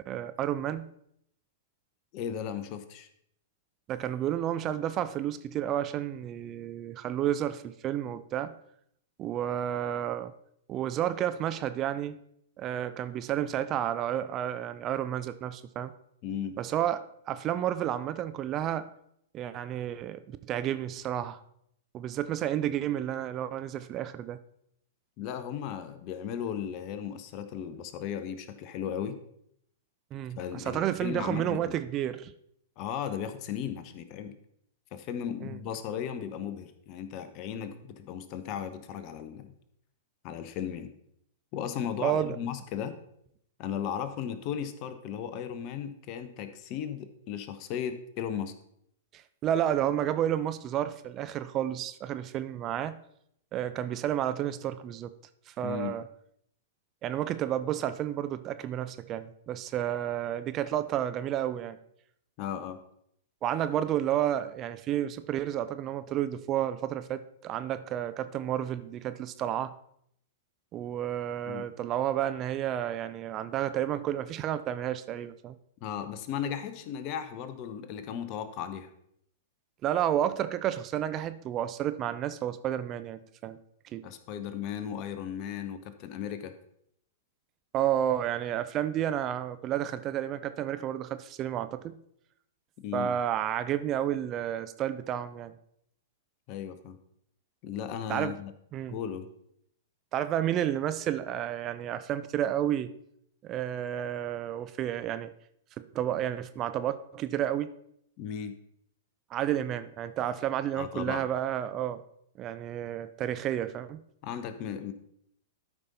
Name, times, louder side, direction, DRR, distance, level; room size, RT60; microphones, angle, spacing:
voice 1, 0.1-0.9 3.9-8.5 9.2-10.3 10.7-12.2 12.6-15.9 16.6-18.9 19.3-21.4 21.9-24.4 30.1-32.3 35.4-35.6 42.0-42.4 49.1-53.0 53.5-55.1 55.5-56.0 57.0-61.8 63.4-69.7 70.7-75.5 79.8-83.6 83.9-84.0 87.7-92.0 92.9-95.5 98.1-98.4 98.7-99.0 100.1-102.9 103.4-105.3 105.9-107.7 109.3-112.0 112.4-114.0, right 11 dB, 30° right, 12 dB, 0.5 m, -31 dB
voice 2, 2.1-3.1 16.2-16.6 25.2-29.2 30.4-31.8 32.8-34.3 34.9-39.5 40.2-40.9 41.5-43.0 43.6-48.5 55.6-55.9 62.4-62.8 71.4-71.6 75.8-78.9 84.0-86.5 92.8-93.2 96.5-97.0 97.6-98.5 98.9-99.3 108.2-108.5 110.8-111.3 114.2-114.9, left 8 dB, 40° left, 10 dB, 1.0 m, -36 dB
12.5 x 5.4 x 4.0 m, 0.71 s
figure-of-eight pair, 105°, 0 cm